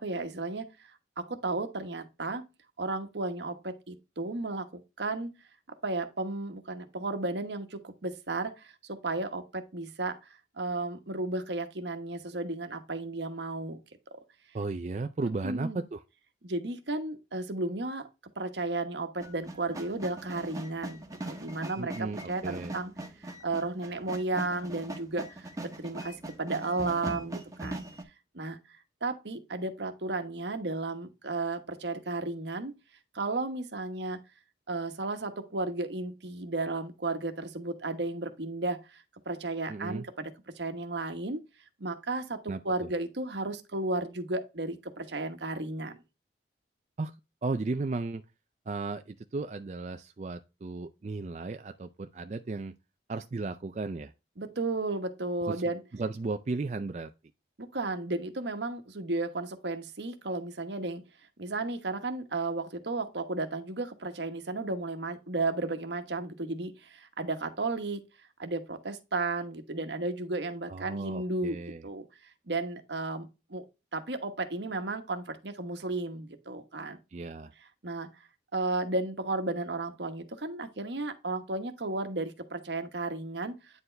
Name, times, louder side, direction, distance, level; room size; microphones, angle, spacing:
voice 1, 0.0-2.4 2.8-4.7 5.0-5.3 5.8-13.8 15.4-15.8 16.4-18.1 18.4-22.9 23.2-27.8 28.3-28.6 29.0-32.7 33.1-34.2 34.7-41.4 41.8-46.0 54.4-55.8 57.6-61.0 61.4-68.0 68.4-71.6 71.8-72.1 72.5-73.6 73.9-77.0 77.8-78.1 78.5-83.8, right 2 dB, 70° right, 1.2 m, -34 dB
voice 2, 14.5-16.0 21.8-22.7 39.7-40.0 42.5-42.9 47.0-47.1 47.4-48.2 48.7-52.7 53.1-54.1 55.4-55.6 55.9-57.1 70.7-71.8 77.1-77.5, right 3 dB, 40° right, 0.4 m, -35 dB
sound 1, 19.2-28.0, right 1 dB, 20° right, 1.1 m, -40 dB
9.3 x 4.6 x 3.3 m
head